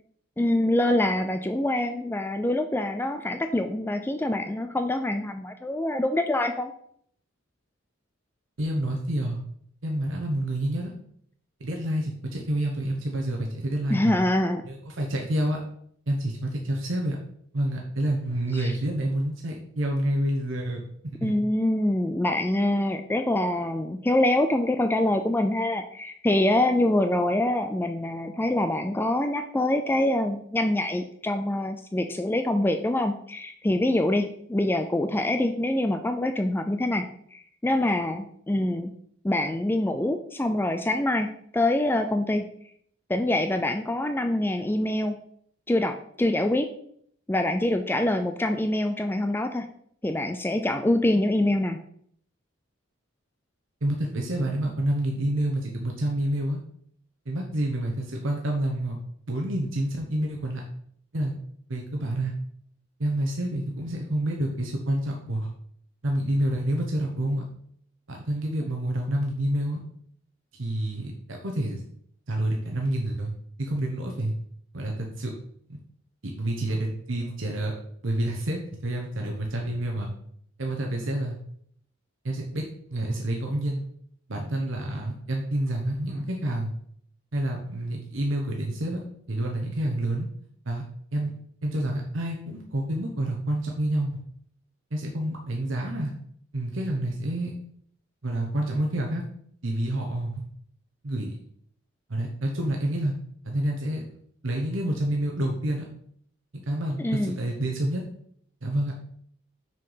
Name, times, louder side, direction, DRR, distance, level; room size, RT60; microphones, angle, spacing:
voice 1, 0.4-6.7 13.9-14.6 18.5-18.7 21.2-37.1 37.3-38.9 39.2-42.4 43.1-45.2 45.7-46.7 47.3-49.7 50.0-51.8 107.0-107.4, left 1 dB, 10° left, 7 dB, 0.3 m, -25 dB
voice 2, 8.6-9.4 9.8-10.9 11.6-14.1 14.6-15.6 16.1-17.2 17.5-20.8 21.2-21.3 53.8-56.6 57.3-59.0 59.3-60.6 61.1-61.4 61.7-62.3 63.0-65.5 66.0-67.4 68.1-69.8 70.6-71.8 72.3-73.3 73.6-74.3 74.7-75.3 75.7-75.8 76.2-77.7 78.0-80.1 80.6-81.4 82.2-82.6 82.9-83.8 84.3-86.7 87.3-89.0 89.3-90.3 90.7-90.8 91.1-91.3 91.6-94.1 94.9-96.1 96.5-97.5 98.2-99.2 99.6-100.4 101.0-101.4 102.1-103.1 103.4-104.0 104.4-105.9 106.5-108.0 108.6-108.9, right 1 dB, 70° right, 1 dB, 1.1 m, -28 dB
6.2 x 4.5 x 5.5 m, 0.65 s
head